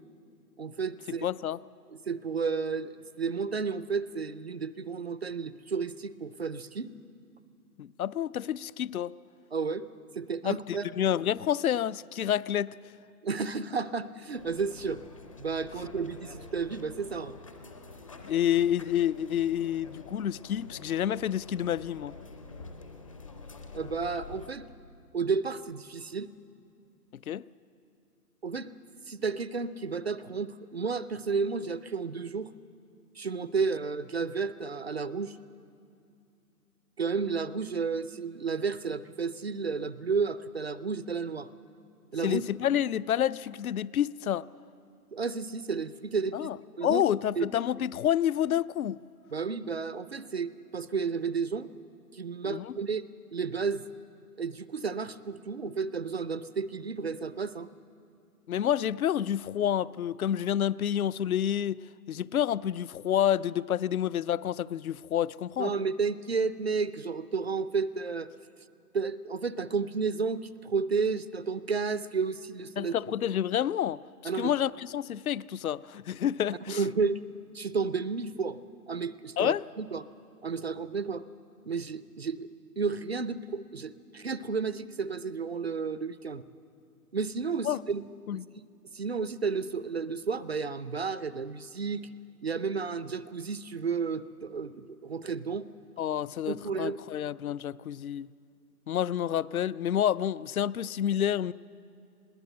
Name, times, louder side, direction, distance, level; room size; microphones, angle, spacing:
voice 1, 0.6-1.3 2.1-6.9 9.5-9.9 10.1-10.9 13.2-15.0 15.4-17.4 23.7-24.7 25.1-26.3 28.4-28.7 29.1-32.5 33.2-35.4 37.0-41.5 42.1-42.4 45.1-46.5 46.8-47.0 47.4-47.5 49.3-51.7 52.1-53.8 54.4-57.7 65.6-68.3 68.9-72.9 74.2-74.5 76.7-77.2 77.5-78.6 78.9-80.0 80.4-81.2 81.6-86.4 87.1-88.1 88.3-88.4 88.9-92.1 92.4-95.7 96.5-97.0, right 5 dB, 45° right, 0.5 m, -32 dB
voice 2, 1.2-1.6 7.8-9.1 10.4-12.7 18.2-22.1 27.3-27.4 42.2-44.5 46.3-49.0 52.4-52.7 58.5-61.8 62.1-65.7 72.8-74.0 74.4-76.8 79.4-79.6 87.6-87.8 88.3-88.4 96.0-98.3 98.9-101.5, left 10 dB, 65° left, 0.5 m, -29 dB
sound 1, 14.4-24.5, left 3 dB, 20° left, 0.7 m, -47 dB
20.5 x 17.5 x 7.8 m
figure-of-eight pair, 150°, 47 cm